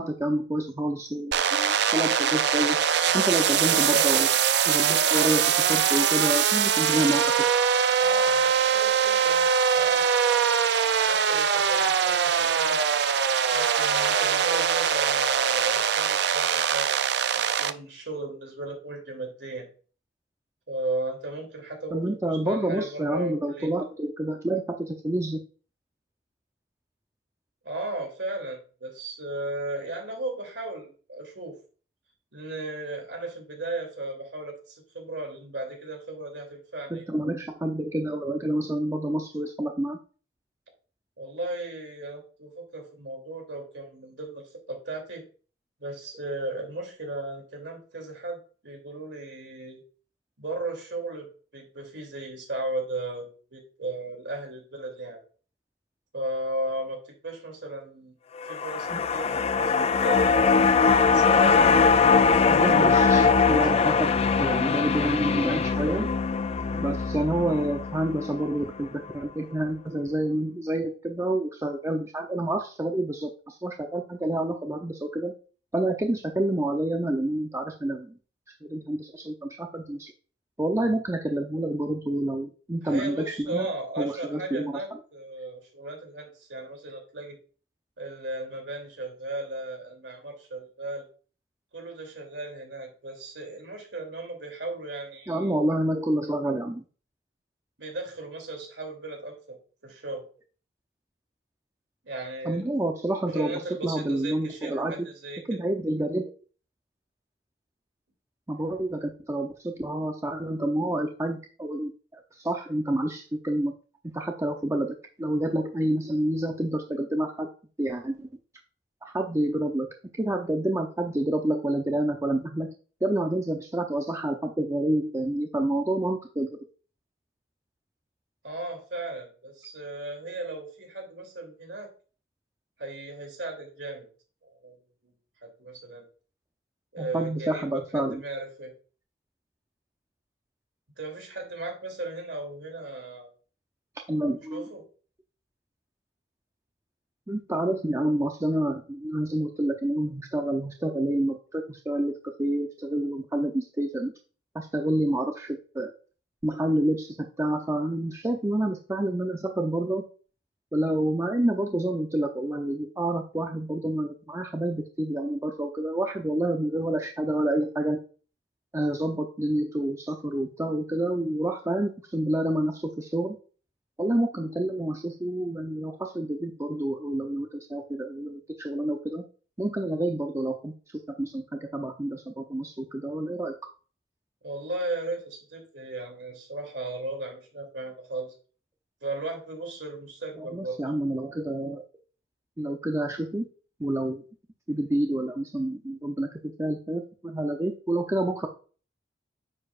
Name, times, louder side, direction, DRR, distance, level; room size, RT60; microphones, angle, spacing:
voice 1, 0.0-2.8 3.1-4.4 4.6-7.3 21.9-25.4 36.9-40.0 58.9-59.0 62.3-64.1 64.4-66.1 66.7-75.3 75.7-78.1 78.7-80.1 80.6-83.7 84.0-84.7 95.3-96.8 102.4-105.1 105.5-106.3 108.5-113.7 114.1-117.5 117.8-118.3 119.0-119.9 120.1-122.7 123.0-126.5 137.0-138.2 144.1-144.7 147.3-152.1 152.4-154.1 154.5-155.9 156.4-160.0 160.7-168.0 168.7-173.4 174.0-179.2 179.6-180.7 181.2-183.6 190.4-191.8 192.6-193.5 193.8-194.2 194.7-198.5, right 1 dB, 15° right, 2 dB, 0.7 m, -28 dB
sound 1, 1.3-17.7, right 7 dB, 65° right, 0.5 m, -23 dB
voice 2, 3.0-4.1 4.9-5.9 8.0-9.5 9.7-10.1 11.0-12.8 13.5-16.9 17.3-19.7 20.7-23.7 27.6-31.5 32.3-37.1 41.2-45.2 45.8-49.8 50.4-51.3 51.5-55.2 56.1-58.1 58.4-60.4 60.8-61.7 62.3-64.1 82.8-87.4 88.0-91.1 91.7-95.5 97.8-100.3 102.0-102.7 103.3-105.6 128.4-131.9 132.8-134.1 134.4-134.8 135.0-135.1 135.4-136.0 136.9-138.7 141.0-143.3 144.5-144.8 184.4-188.3 189.0-190.8, right 2 dB, 85° right, 2 dB, 3.0 m, -35 dB
sound 2, 58.4-68.8 69.1-69.2, left 5 dB, 35° left, 0.4 m, -22 dB
9.8 x 6.8 x 2.5 m, 0.38 s
head